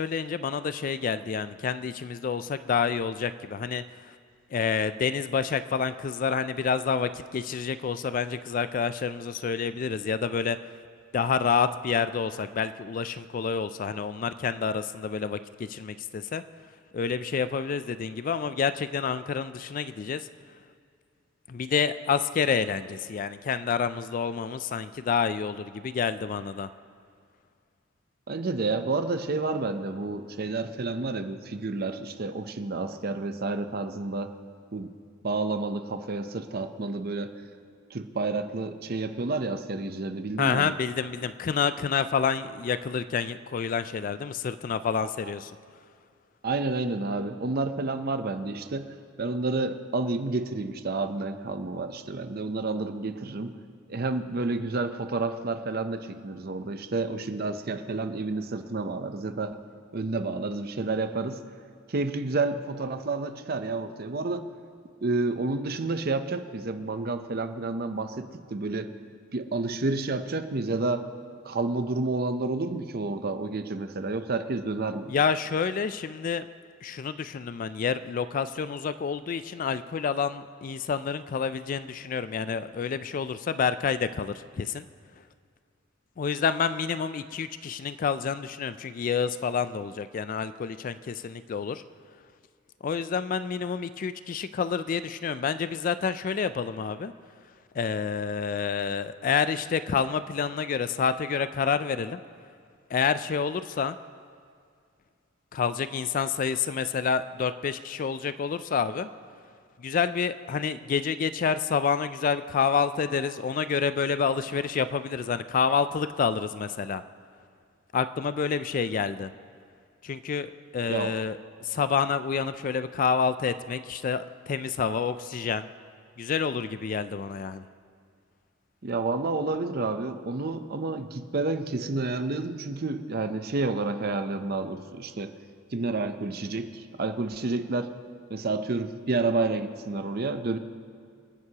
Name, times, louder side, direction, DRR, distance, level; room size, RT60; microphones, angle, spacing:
voice 1, 0.0-4.1 4.5-10.6 11.1-16.4 16.9-20.3 21.5-26.7 40.4-45.5 75.1-76.5 76.8-84.8 86.2-91.8 92.8-97.1 97.8-102.2 102.9-104.0 105.5-109.1 109.8-117.0 117.9-119.3 120.0-125.7 126.2-127.6, left 6 dB, 40° left, 13 dB, 0.3 m, -28 dB
voice 2, 28.3-34.3 34.7-34.9 35.2-37.3 37.9-40.7 46.4-48.9 49.2-53.5 53.9-59.6 59.9-61.4 61.9-64.5 65.0-68.9 69.3-71.1 71.4-75.1 120.9-121.1 128.8-135.3 135.7-137.9 138.3-140.6, right 3 dB, 50° right, 9 dB, 0.6 m, -30 dB
27.5 x 9.3 x 2.9 m, 2.2 s
head